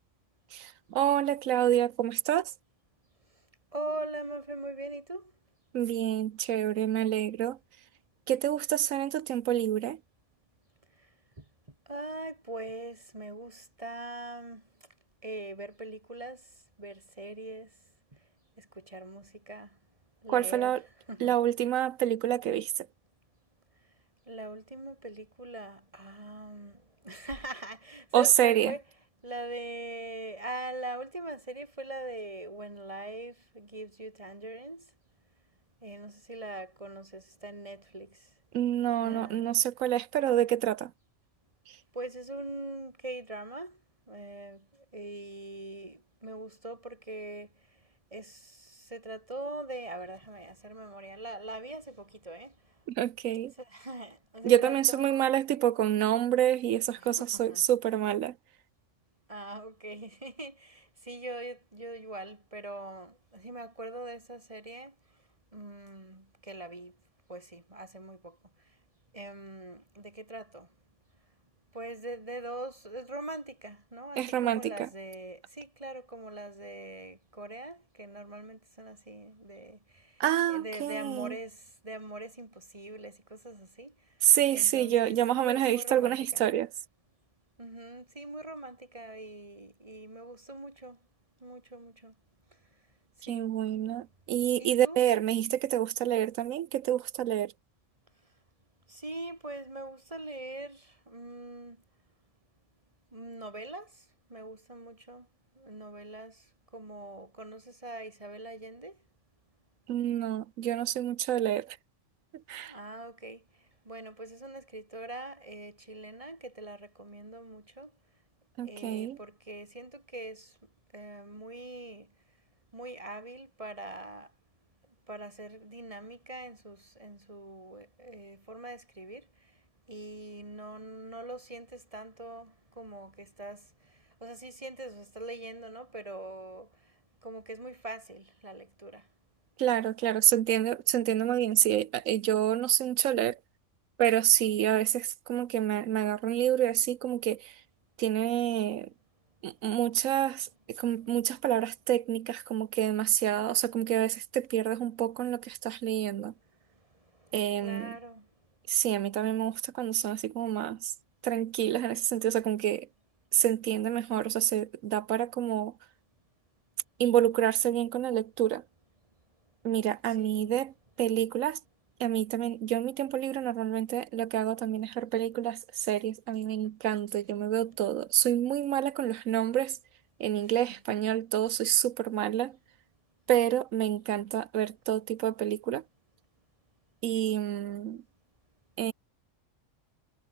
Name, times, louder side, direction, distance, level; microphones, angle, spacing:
voice 1, 0.5-2.5 5.7-7.6 8.3-10.0 20.3-20.8 21.2-22.7 28.1-28.7 38.5-40.9 52.9-53.5 54.4-58.3 74.2-74.9 80.2-81.4 84.2-86.7 93.3-97.5 109.9-111.8 112.5-112.7 118.6-119.2 139.6-143.4 144.0-147.5 148.0-148.9 149.4-156.3 157.3-158.0 158.7-160.9 161.2-162.9 163.3-165.7 167.0-168.6 169.6-170.7 171.0-171.6 172.0-179.8 180.2-182.6 183.3-185.8 187.0-188.0 188.8-188.9, right 12 dB, 85° right, 1.1 m, -28 dB
voice 2, 3.7-5.3 11.9-14.6 15.2-16.4 16.8-17.7 18.6-19.7 20.2-20.7 21.1-21.4 24.3-28.8 29.2-34.9 35.8-38.2 39.0-39.5 41.9-43.8 44.1-44.6 44.9-47.5 48.1-52.5 53.6-55.2 57.0-57.6 59.3-64.9 65.5-66.9 67.3-68.4 69.1-70.7 71.7-80.1 80.5-83.9 84.5-86.4 87.6-91.0 91.4-92.1 93.3-93.5 94.6-95.0 98.9-101.8 103.1-103.9 104.3-105.3 105.6-106.4 106.7-109.0 112.7-113.4 113.8-117.9 118.6-120.5 120.9-122.1 122.7-124.3 125.1-129.3 129.9-133.6 134.2-136.7 137.2-139.0 157.4-158.3 170.0-170.6 180.4-180.5, right 2 dB, 25° right, 3.1 m, -42 dB
omnidirectional pair, 1.3 m